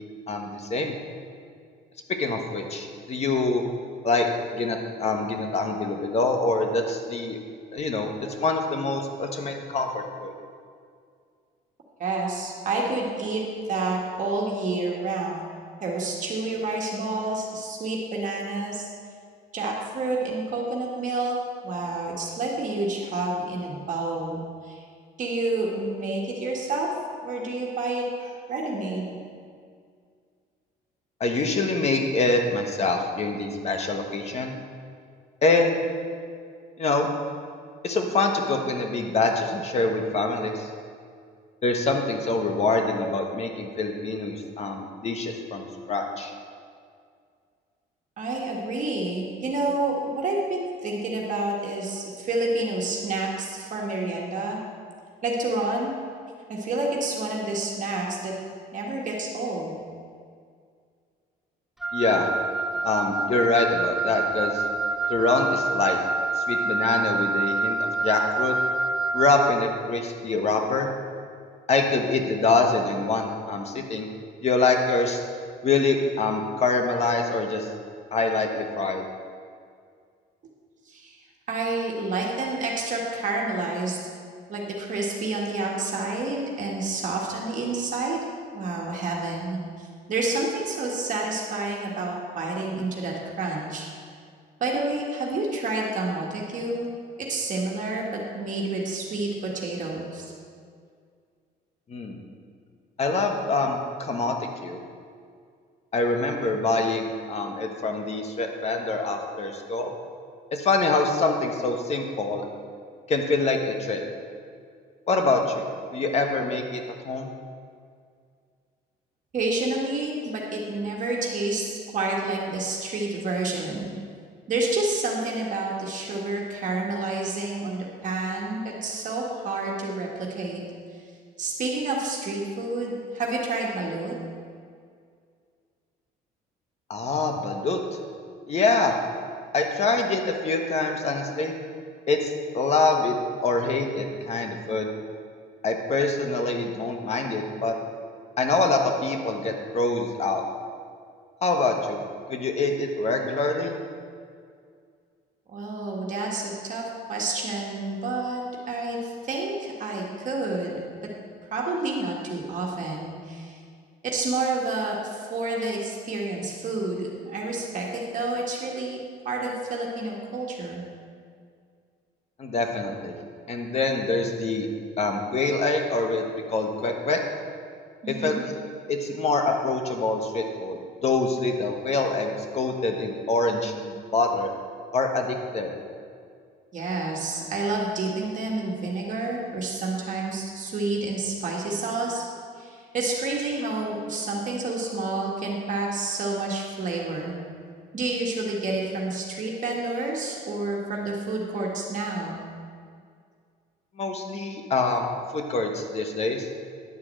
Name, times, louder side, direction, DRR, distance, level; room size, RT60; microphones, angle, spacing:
voice 1, 0.3-1.0 2.2-3.6 4.0-4.3 4.5-7.4 7.7-8.1 8.4-10.3 31.2-34.5 35.4-35.8 36.8-37.1 37.8-40.7 41.6-46.3 61.9-62.3 62.8-64.6 65.1-66.0 66.4-67.8 68.0-68.5 69.1-70.9 71.7-74.1 74.4-75.2 75.6-77.7 78.1-79.0 101.9-102.2 103.0-104.3 104.6-104.8 105.9-109.9 110.5-112.4 113.1-114.0 115.1-115.6 115.9-117.3 136.9-138.0 138.5-139.0 139.5-141.5 142.1-144.9 145.6-147.7 148.4-150.4 151.4-152.0 152.3-153.7 172.4-173.2 173.5-174.7 175.0-176.2 176.5-177.2 178.1-178.4 178.9-184.5 184.9-185.7 204.0-206.5, left 3 dB, 40° left, 4 dB, 1.3 m, -25 dB
voice 2, 12.0-15.5 15.8-18.9 19.5-21.4 21.6-24.8 25.2-26.9 27.2-29.1 48.2-54.6 55.2-56.0 56.5-58.3 58.7-59.8 80.8-81.2 81.5-84.0 84.5-88.2 88.5-93.9 94.6-96.9 97.3-100.3 119.3-123.9 124.5-130.6 130.9-131.0 131.4-134.1 155.5-160.8 161.4-163.6 164.0-169.0 169.2-170.8 178.0-178.4 186.7-192.2 192.6-197.4 197.9-202.4, right 2 dB, 50° right, -2 dB, 1.7 m, -29 dB
Wind instrument woodwind instrument, 61.8-69.6, right 3 dB, ahead, 0.5 m, -26 dB
11.0 x 4.7 x 7.6 m, 2.1 s
cardioid pair, 110°, 17 cm